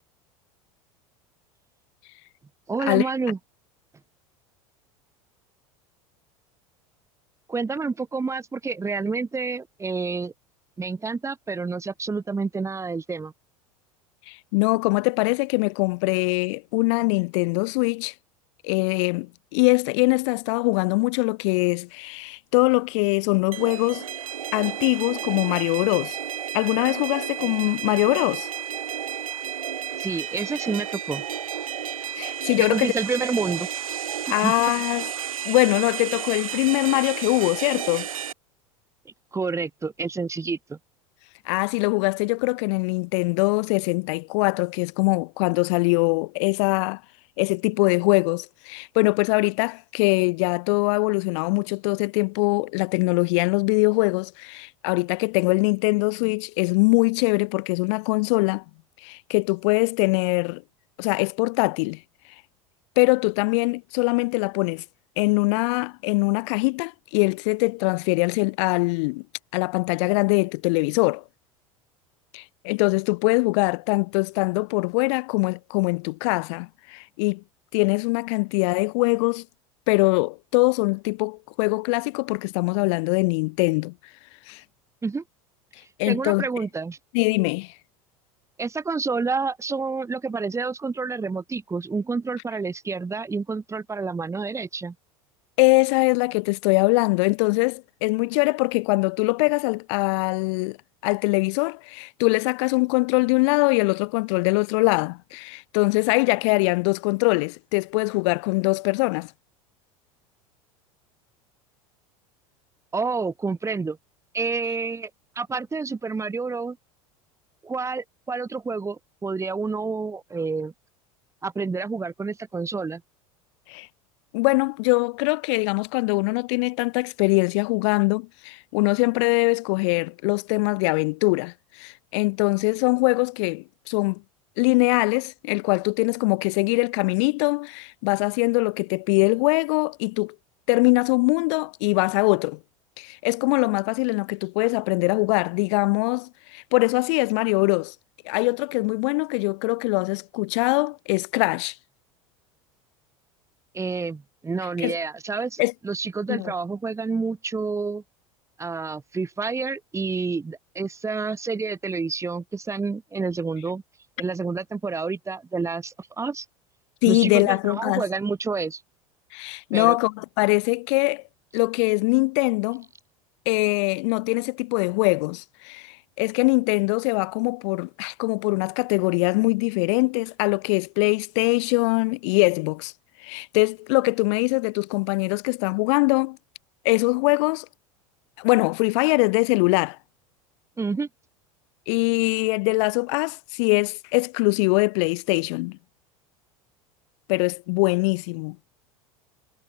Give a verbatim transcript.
Hola Ale, Manu, cuéntame un poco más porque realmente eh, me encanta, pero no sé absolutamente nada del tema. no, ¿cómo te parece que me compré una Nintendo Switch? Eh, y, esta, y en esta he estado jugando mucho lo que es todo lo que son los juegos antiguos como Mario Bros. ¿Alguna vez jugaste con Mario Bros? Sí, ese sí me tocó. Sí, yo creo que Conquista el primer mundo. ah, bueno, no, te tocó el primer Mario que hubo, ¿cierto? Correcto, el sencillito. Ah, sí, lo jugaste yo creo que en el Nintendo sesenta y cuatro, que es como cuando salió esa, ese tipo de juegos. Bueno, pues ahorita que ya todo ha evolucionado mucho todo ese tiempo, la tecnología en los videojuegos, ahorita que tengo el Nintendo Switch es muy chévere porque es una consola que tú puedes tener, o sea, es portátil, pero tú también solamente la pones en una, en una cajita y él se te transfiere al, cel- al- a la pantalla grande de tu televisor. Entonces tú puedes jugar tanto estando por fuera como, como en tu casa y tienes una cantidad de juegos, pero todos son tipo juego clásico porque estamos hablando de Nintendo. Ujú. Tengo una Entonces, pregunta. sí, dime. Esta consola son lo que parece dos controles remoticos, un control para la izquierda y un control para la mano derecha. Esa es la que te estoy hablando. Entonces, es muy chévere porque cuando tú lo pegas al, al, al televisor, tú le sacas un control de un lado y el otro control del otro lado. Entonces ahí ya quedarían dos controles. Entonces puedes jugar con dos personas. Oh, comprendo. Eh, aparte de Super Mario Bros., ¿cuál, cuál otro juego podría uno eh, aprender a jugar con esta consola? Bueno, yo creo que, digamos, cuando uno no tiene tanta experiencia jugando, uno siempre debe escoger los temas de aventura. Entonces son juegos que son lineales, el cual tú tienes como que seguir el caminito, vas haciendo lo que te pide el juego y tú terminas un mundo y vas a otro. Es como lo más fácil en lo que tú puedes aprender a jugar, digamos, por eso así es Mario Bros. Hay otro que es muy bueno que yo creo que lo has escuchado, es Crash. Eh, no, ni que es, idea. ¿Sabes? es- Los chicos del no. trabajo juegan mucho a Free Fire y esta serie de televisión que están en el segundo, en la segunda temporada ahorita de Last of Us. Los Sí, de chicos del las trabajo sofás. juegan mucho eso, No, pero como te parece que lo que es Nintendo eh, no tiene ese tipo de juegos. Es que Nintendo se va como por, ay, como por unas categorías muy diferentes a lo que es PlayStation y Xbox. Entonces, lo que tú me dices de tus compañeros que están jugando, esos juegos, bueno, Free Fire es de celular ujú. y el de Last of Us sí es exclusivo de PlayStation, pero es buenísimo.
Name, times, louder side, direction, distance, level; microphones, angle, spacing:
voice 1, 2.7-3.4 7.5-10.3 10.8-13.3 30.0-31.2 32.6-33.7 34.4-34.5 39.3-40.8 85.0-85.2 86.0-87.0 88.6-94.9 112.9-114.0 114.3-115.1 115.3-116.8 117.6-120.7 121.4-123.0 153.7-158.0 158.6-163.8 164.2-166.4 167.0-168.8 169.7-170.0 190.8-191.1, right 4 dB, 15° right, 3.3 m, -28 dB
voice 2, 14.3-18.1 18.6-24.0 24.5-26.2 26.5-28.5 32.1-32.9 34.3-35.1 35.4-38.1 41.4-47.0 47.4-58.6 59.0-60.6 61.0-62.0 62.9-64.8 65.2-69.2 69.5-71.2 72.3-77.4 77.7-79.4 79.9-83.9 84.5-84.6 86.0-86.5 87.1-87.7 95.6-100.8 101.0-109.3 123.7-123.9 124.3-134.2 134.6-140.3 140.7-142.6 143.0-147.9 148.2-151.7 154.8-154.9 155.6-155.7 156.3-156.5 167.0-168.0 169.3-171.2 171.5-172.8 173.4-182.9 183.2-186.4 186.8-187.6 188.4-190.0 191.9-195.8 197.3-198.5, left 28 dB, 55° left, 1.6 m, -22 dB
sound 1, 23.5-38.3, right 9 dB, 70° right, 6.8 m, -32 dB
figure-of-eight pair, 75°, 18 cm